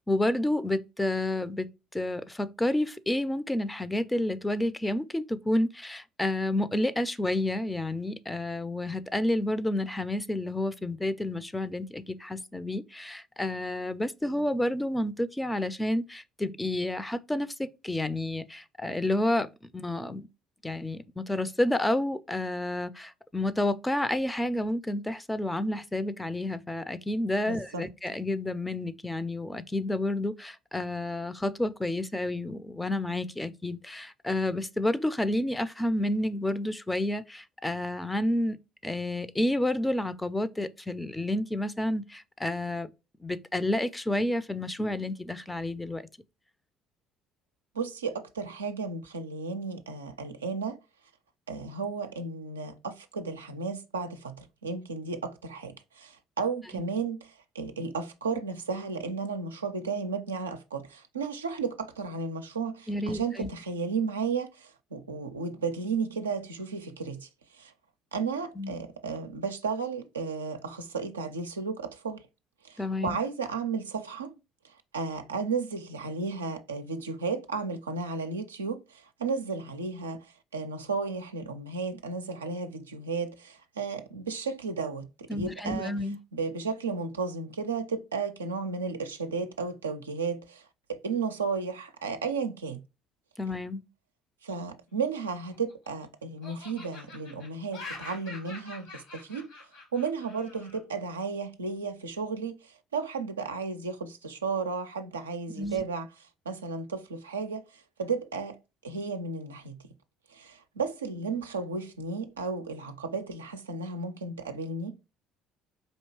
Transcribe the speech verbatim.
وبرضه بت بتفكّري في إيه ممكن الحاجات اللي تواجهِك، هي ممكن تكون آآ مُقلِقة شوية يعني آآ وهتقلِّل برضه من الحماس اللي هو في بداية المشروع اللي أنتِ أكيد حاسة بيه، آآ بس هو برضه منطقي علشان تبقي حاطة نَفْسِك يعني آآ اللي هو م يعني مترصِّدة أو آآ متوقِّعة أي حاجة ممكن تحصل وعاملة حسابِك عليها، فأكيد ده بالضبط. ذكاء جدًا منِّك يعني وأكيد ده برضه آآ خطوة كويسة أوي وأنا معاكِ أكيد. آآ بس برضه خلّيني أفهم منِّك برضه شوية آآ عن آآ إيه برضه العقبات في ال اللي أنتِ مثلًا آآ بتقلّقِك شوية في المشروع اللي أنتِ داخلة عليه دلوقتي؟ بُصّي، أكتر حاجة مخلّياني آآ قلقانة آآ هو إن أفقد الحماس بعد فترة، يمكن دي أكتر حاجة. أو أيوه. كمان آآ الأفكار نفسها، لإن أنا المشروع بتاعي مبني على أفكار. أنا هاشرح لِك أكتر عن المشروع يا ريت عشان أيوه. تتخيليه معايا و و وتبادليني كده تشوفي فكرتي. أنا إمم. آآ آآ باشتغل آآ أخصائي تعديل سلوك أطفال، تمام. وعايزة أعمل صفحة آآ أنزّل عليها آآ فيديوهات، أعمل قناة على اليوتيوب أنزّل عليها آآ نصايح للأمهات، أنزّل عليها فيديوهات آآ بالشكل دوّة، طب ده حلو يبقى أوي. ب بشكل منتظم كده، تبقى كنوع من الإرشادات أو التوجيهات، أ النصايح، أ أيًا كان. تمام. فمنها هتبقى آآ مفيدة للأمهات تتعلم منها وتستفيد، ومنها برضه هتبقى دعاية ليّا في شغلي، لو حد بقى عايز ياخد استشارة، حد عايز إمم. يتابع مثلًا طفل في حاجة، فتبقى هي من الناحيتين. بس اللي مخوّفني أو العقبات اللي حاسة إنها ممكن تقابلني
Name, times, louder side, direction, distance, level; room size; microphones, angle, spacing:
voice 1, 0.1-19.5 19.7-20.3 20.6-42.9 43.2-46.1 62.9-63.5 68.6-68.7 72.8-73.2 85.3-86.2 93.4-93.8 105.6-105.8, left 1 dB, 10° left, 0.4 m, -30 dB
voice 2, 27.5-27.9 47.7-50.8 51.5-67.7 68.1-72.2 72.6-74.4 74.6-85.9 86.3-92.8 94.4-99.5 99.9-109.8 110.3-115.0, right 4 dB, 90° right, 0.4 m, -34 dB
Laughter, 95.3-96.0 96.4-100.8, left 3 dB, 75° left, 1.7 m, -45 dB
4.4 x 2.8 x 2.9 m
hypercardioid pair, 55°, 0 cm